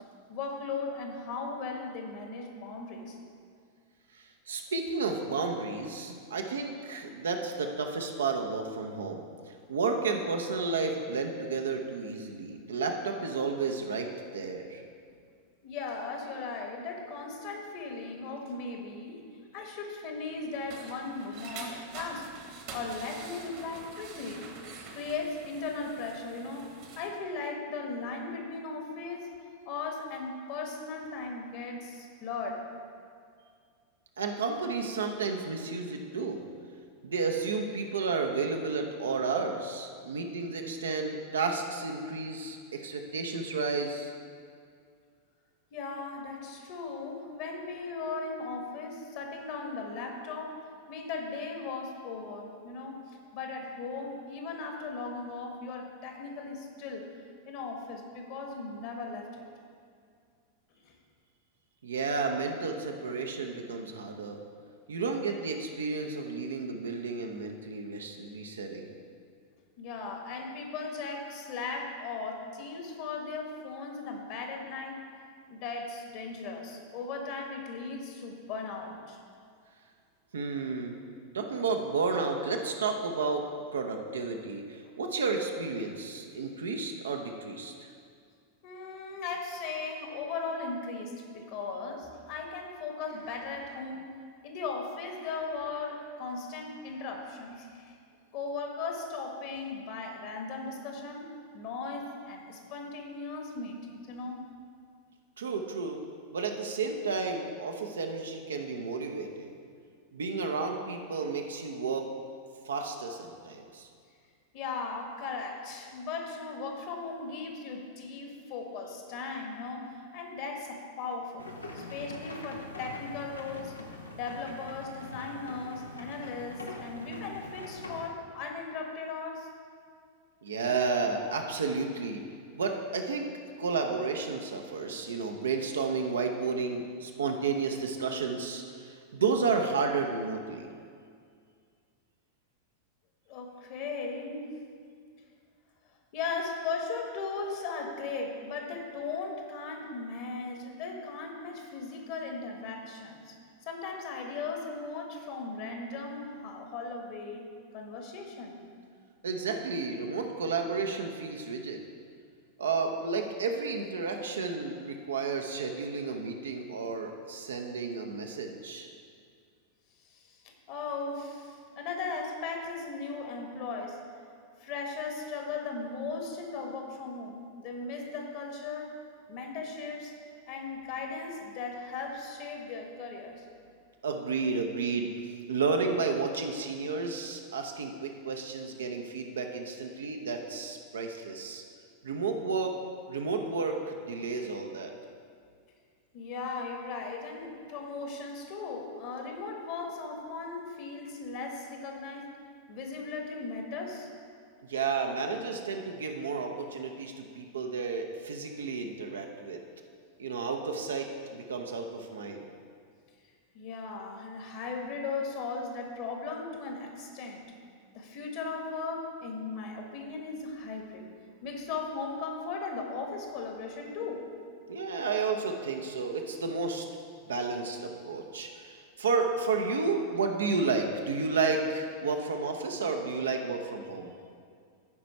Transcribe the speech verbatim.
workload, and how well they manage boundaries. Speaking of boundaries, I think that's the toughest part of work from home. Work and personal life blend together too easily. The laptop is always right there. Yes, you're right. That constant feeling of maybe I should finish that one more task or let me reply quickly creates internal pressure. You know, I feel like the line between office hours and personal time gets blurred. And companies sometimes misuse it too. They assume people are available at odd hours. Meetings extend, tasks increase, expectations rise. Yeah, that's true. When we were in office, shutting down the laptop mean the day was over, you know. But at home, even after logging off, you are technically still in office because you never left it. Yeah, mental separation becomes harder. You don't get the experience of leaving the building and mentally res- resetting. Yeah, and people check Slack or Teams for their phones in a bed at night. That's dangerous. Over time, it leads to burnout. Hmm. Talking about burnout, let's talk about productivity. What's your experience? Increased or decreased? Hmm, I'd say overall increased because I can focus better at home. In the office, there were constant interruptions, coworkers stopping by random discussion, noise, and spontaneous meetings. You know. True, true. But at the same time, office energy can be motivating. Being around people makes you work faster sometimes. Yeah, correct. But work from home gives you deep focus time, you know, and that's powerful, especially for technical roles, developers, designers, analysts, and we benefits for uninterrupted hours. Yeah, absolutely. But I think collaboration suffers. You know, brainstorming, whiteboarding, spontaneous discussions, those are harder remotely. Okay. Yes, virtual tools are great, but they don't can't match. They can't match physical interactions. Sometimes ideas emerge from random ho- hallway conversation. Exactly. Remote collaboration feels rigid. Uh, like every interaction requires scheduling a meeting or sending a message. Oh, another aspect is new employees. Freshers struggle the most in the work from home. They miss the culture, mentorships, and guidance that helps shape their careers. Agreed, agreed. Learning by watching seniors, asking quick questions, getting feedback instantly, that's priceless. Remote work, remote work delays all that. Yeah, you're right. And promotions too. Uh, remote works often feels less recognized. Visibility matters. Yeah, managers tend to give more opportunities to people they physically interact with. You know, out of sight becomes out of mind. Yeah, and hybrid or solves that problem to an extent. The future of work, in my opinion, is hybrid. Mix of home comfort and the office collaboration too. Yeah, I also think so. It's the most balanced approach. For for you, what do you like? Do you like work from office or do you like work from home?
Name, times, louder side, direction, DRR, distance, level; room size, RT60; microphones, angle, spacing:
voice 1, 0.3-3.2 5.3-5.4 15.6-19.2 19.5-22.3 22.7-24.5 24.9-29.3 29.6-32.6 45.7-50.6 50.9-57.1 57.4-59.4 60.8-60.9 69.8-75.1 75.5-79.2 88.6-94.1 94.4-98.0 98.3-104.4 114.5-123.7 124.1-129.5 131.1-131.3 143.3-144.6 146.1-153.3 153.6-157.4 157.7-158.6 170.0-170.4 170.7-174.0 174.6-178.9 179.3-180.1 180.5-183.5 196.1-202.3 202.7-204.1 213.5-217.4 217.9-221.0 221.4-224.2, left 4 dB, 45° left, 2 dB, 1.5 m, -37 dB
voice 2, 4.2-14.1 14.3-14.8 34.2-36.5 37.0-44.1 61.8-64.4 64.9-68.9 80.3-81.0 81.3-83.5 83.7-87.9 105.4-106.0 106.3-109.6 110.1-112.1 112.6-113.9 130.4-132.2 132.5-133.3 133.6-140.7 159.2-161.8 162.6-168.9 184.0-185.1 185.5-191.6 192.0-192.8 193.1-194.9 204.7-209.6 210.2-212.5 224.7-226.9 227.3-234.1, right 4 dB, 70° right, 4 dB, 0.8 m, -32 dB
sound 1, 20.3-27.1, right 4 dB, 45° right, 1.4 m, -46 dB
sound 2, 121.4-128.1, left 2 dB, 80° left, 0.8 m, -43 dB
14.0 x 5.1 x 4.4 m, 2.2 s
figure-of-eight pair, 90°, 0 cm